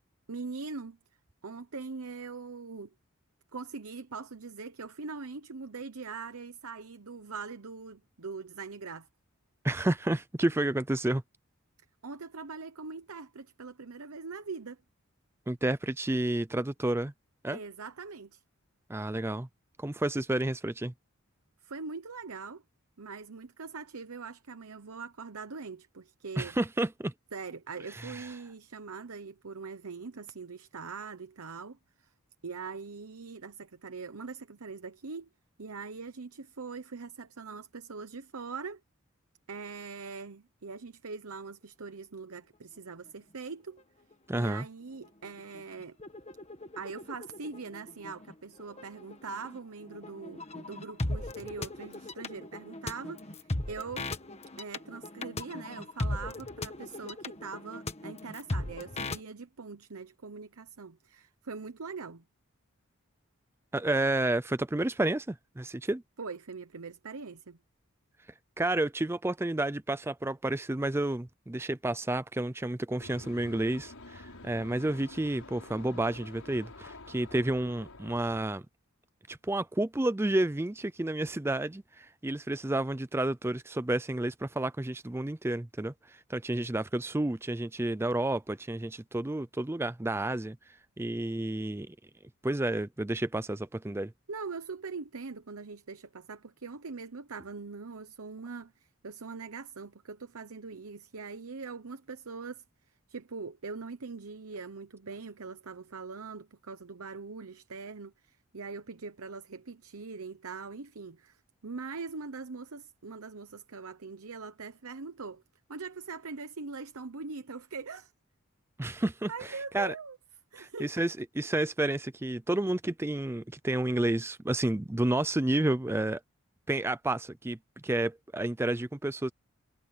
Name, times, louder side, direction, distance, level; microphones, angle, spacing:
voice 1, 0.3-1.0 1.4-2.9 3.5-9.1 12.0-14.8 17.5-18.4 21.6-22.6 23.0-26.5 27.3-32.1 32.4-35.3 35.6-38.8 39.5-43.8 44.3-46.0 46.8-54.1 54.6-62.2 66.2-67.6 94.3-102.6 103.1-115.4 115.7-118.1 119.3-120.2 120.5-120.9, right 4 dB, 80° right, 0.9 m, -42 dB
voice 2, 9.6-11.2 15.5-17.1 17.4-17.6 18.9-19.5 19.8-20.9 26.4-27.1 27.9-28.3 44.3-44.7 63.7-66.0 68.6-78.6 79.3-90.6 91.0-92.0 92.4-94.1 118.8-119.3 119.7-119.9 120.6-126.2 126.7-127.6 127.8-129.3, right 1 dB, 10° right, 0.4 m, -30 dB
sound 1, 43.8-43.9 44.1-44.6 44.9-59.2, left 2 dB, 30° left, 1.6 m, -39 dB
sound 2, 73.0-78.4, left 2 dB, 75° left, 5.3 m, -48 dB
head